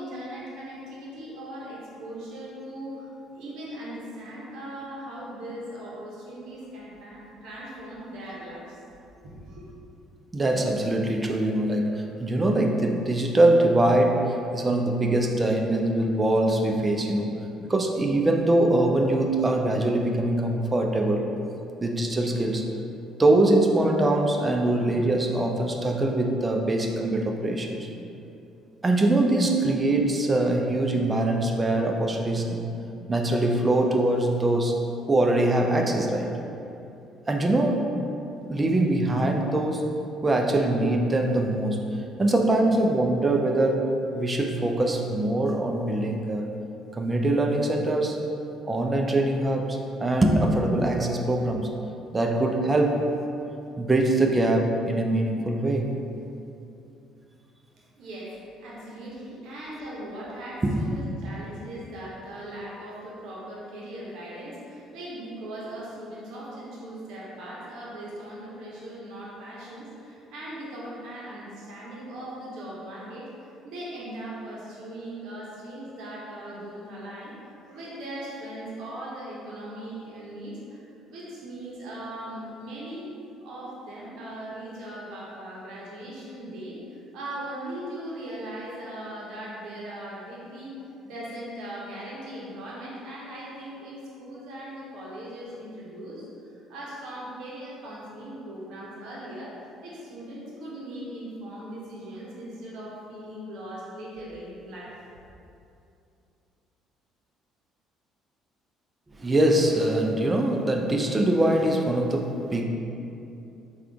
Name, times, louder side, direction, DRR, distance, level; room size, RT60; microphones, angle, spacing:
voice 1, 0.0-3.1 3.3-8.8 9.2-9.7 57.9-83.1 83.4-99.5 99.8-104.9, right 1 dB, 65° right, -6 dB, 0.7 m, -39 dB
voice 2, 10.3-14.2 14.5-17.4 17.7-21.3 21.8-22.6 23.2-27.9 28.8-32.7 33.1-34.8 35.1-36.3 37.3-37.9 38.5-40.0 40.2-43.9 44.1-46.5 46.9-48.2 48.6-51.7 52.1-53.1 53.8-55.9 60.6-60.8 109.2-112.6, right 1 dB, 25° right, 2 dB, 0.4 m, -23 dB
3.6 x 2.2 x 3.4 m, 2.7 s
hypercardioid pair, 55°, 0 cm